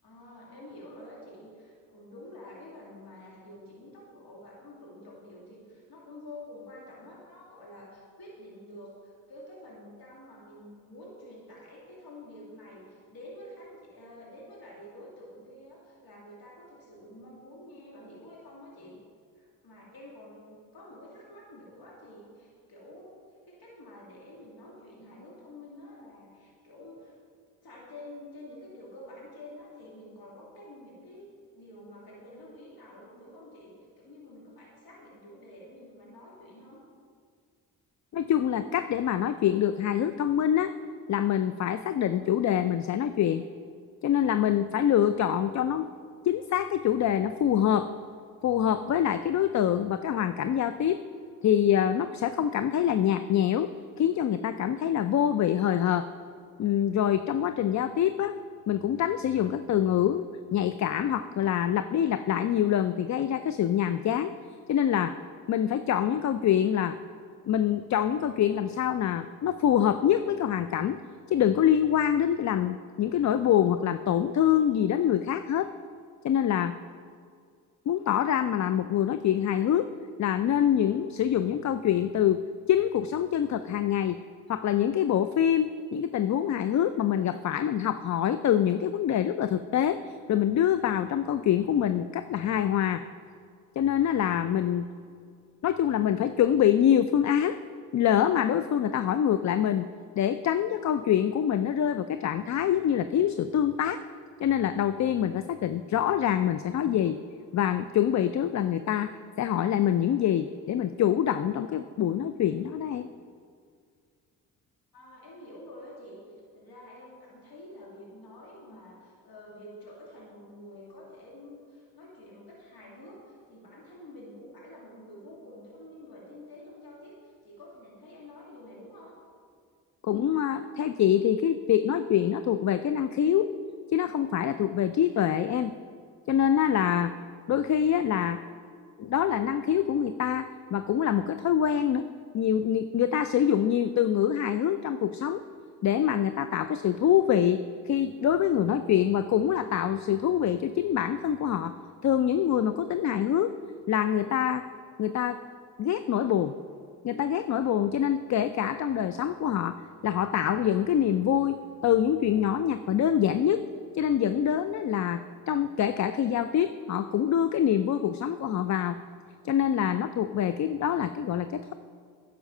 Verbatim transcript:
Ờ, nếu nhiều rồi đó chị. Ừm, đúng là cái phần mà điều chỉnh tốc độ và ước lượng giọng điệu thì nó cũng vô cùng quan trọng á, nó, gọi là, quyết định được cái cái phần trăm mà mình muốn truyền tải cái thông điệp này đến với khán giả ờ, đến với lại đối tượng kia á, là người ta có thực sự mong muốn nghe và hiểu hay không á chị. Mà em còn có một cái thắc mắc nữa thì, kiểu, cái cách mà để mình nói chuyện hài hước thông minh á là, kiểu, xài trên trên những cái điều cơ bản trên á, thì mình còn có cái những cái điều mà cần phải lưu ý nào nữa không chị? Kiểu như mà mình có phải xác định chủ đề để mình mà nói chuyện không? Nói chung là cách để mà nói chuyện được hài hước thông minh á, là mình phải xác định chủ đề mình sẽ nói chuyện. Cho nên là mình phải lựa chọn cho nó chính xác cái chủ đề nó phù hợp, phù hợp với lại cái đối tượng và cái hoàn cảnh giao tiếp. Thì nó sẽ không cảm thấy là nhạt nhẽo, khiến cho người ta cảm thấy là vô vị hời hợt. Rồi trong quá trình giao tiếp á, mình cũng tránh sử dụng các từ ngữ nhạy cảm hoặc là lặp đi lặp lại nhiều lần thì gây ra cái sự nhàm chán. Cho nên là mình phải chọn những câu chuyện là mình chọn những câu chuyện làm sao là nó phù hợp nhất với cái hoàn cảnh, chứ đừng có liên quan đến làm những cái nỗi buồn hoặc làm tổn thương gì đến người khác hết. Cho nên là muốn tỏ ra mà là một người nói chuyện hài hước là nên những sử dụng những câu chuyện từ chính cuộc sống chân thực hàng ngày, hoặc là những cái bộ phim, những cái tình huống hài hước mà mình gặp phải, mình học hỏi từ những cái vấn đề rất là thực tế, rồi mình đưa vào trong câu chuyện của mình một cách là hài hòa. Cho nên là mình nói chung là mình phải chuẩn bị nhiều phương án, lỡ mà đối phương người ta hỏi ngược lại mình, để tránh cái câu chuyện của mình nó rơi vào cái trạng thái giống như là thiếu sự tương tác. Cho nên là đầu tiên mình phải xác định rõ ràng mình sẽ nói gì, và chuẩn bị trước là người ta sẽ hỏi lại mình những gì để mình chủ động trong cái buổi nói chuyện đó đây. À, em hiểu rồi đó chị. Thật ra em cảm thấy là việc nói mà ờ, việc trở thành một người có thể nói chuyện một cách hài hước thì bản thân mình cũng phải là một người vô cùng thông minh và tinh tế trong giao tiếp. Chị có nhận thấy em nói điều này đúng không? Cũng theo chị thì cái việc nói chuyện nó thuộc về cái năng khiếu, chứ nó không phải là thuộc về trí tuệ em. Cho nên là đôi khi là đó là năng khiếu của người ta, và cũng là một cái thói quen nữa. Nhiều người ta sử dụng nhiều từ ngữ hài hước trong cuộc sống để mà người ta tạo cái sự thú vị khi đối với người nói chuyện, và cũng là tạo sự thú vị cho chính bản thân của họ. Thường những người mà có tính hài hước là người ta người ta ghét nỗi buồn, người ta ghét nỗi buồn cho nên kể cả trong đời sống của họ là họ tạo dựng cái niềm vui từ những chuyện nhỏ nhặt và đơn giản nhất, cho nên dẫn đến là trong kể cả khi giao tiếp họ cũng đưa cái niềm vui cuộc sống của họ vào. Cho nên là nó thuộc về cái đó là cái gọi là cái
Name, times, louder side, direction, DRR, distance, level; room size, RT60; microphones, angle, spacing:
voice 1, 0.0-19.0 19.4-27.1 27.6-31.3 31.5-36.8 114.9-129.2, left 1 dB, 70° left, -4 dB, 2.4 m, -48 dB
voice 2, 38.1-40.7 41.1-43.4 44.0-45.9 46.2-47.9 48.4-51.0 51.4-53.7 54.0-56.1 56.6-58.4 58.7-64.3 64.7-65.2 65.5-67.0 67.4-71.0 71.3-75.7 76.2-76.7 77.9-79.9 80.2-82.4 82.7-84.2 84.5-93.0 93.8-94.9 95.6-97.6 97.9-99.9 100.2-104.0 104.4-107.2 107.5-113.1 130.0-133.5 133.9-135.7 136.3-137.1 137.5-138.4 139.0-142.1 142.3-145.4 145.8-147.6 147.9-151.7 152.0-153.5 153.9-154.6 155.0-155.4 155.8-156.5 157.0-161.6 161.8-163.6 163.9-165.2 165.5-169.0 169.4-171.7, left 10 dB, 50° left, 12 dB, 0.4 m, -25 dB
10.5 x 6.1 x 5.5 m, 2.1 s
supercardioid pair, 50°, 38 cm